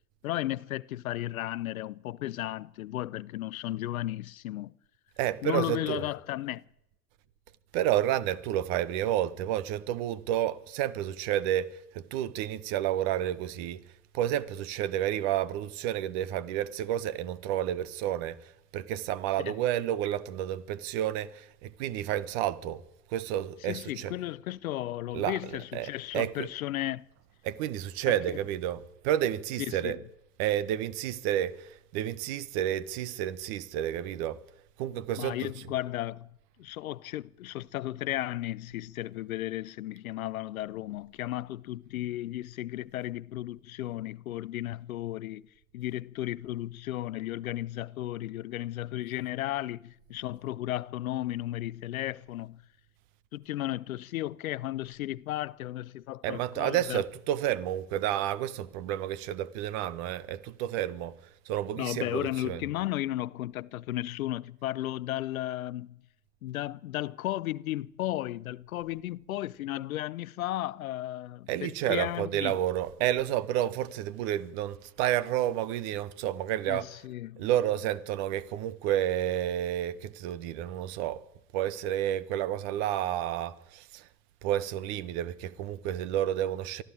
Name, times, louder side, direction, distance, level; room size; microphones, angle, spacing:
voice 1, 0.2-4.7 5.4-6.6 19.4-19.5 23.6-27.1 28.1-28.2 29.6-30.0 35.2-36.3 36.6-45.4 45.7-52.6 53.3-57.0 61.8-66.0 66.4-72.5 76.7-77.5, left 14 dB, 55° left, 0.7 m, -34 dB
voice 2, 5.2-6.0 7.7-13.8 14.1-22.8 23.1-24.1 25.1-25.4 25.7-26.5 27.4-30.0 30.4-34.4 34.8-35.5 56.2-61.1 61.4-62.6 71.5-76.9 77.4-81.2 81.5-84.1 84.4-86.8, right 12 dB, 40° right, 1.4 m, -30 dB
24.5 x 14.5 x 8.7 m
hypercardioid pair, 105°, 50 cm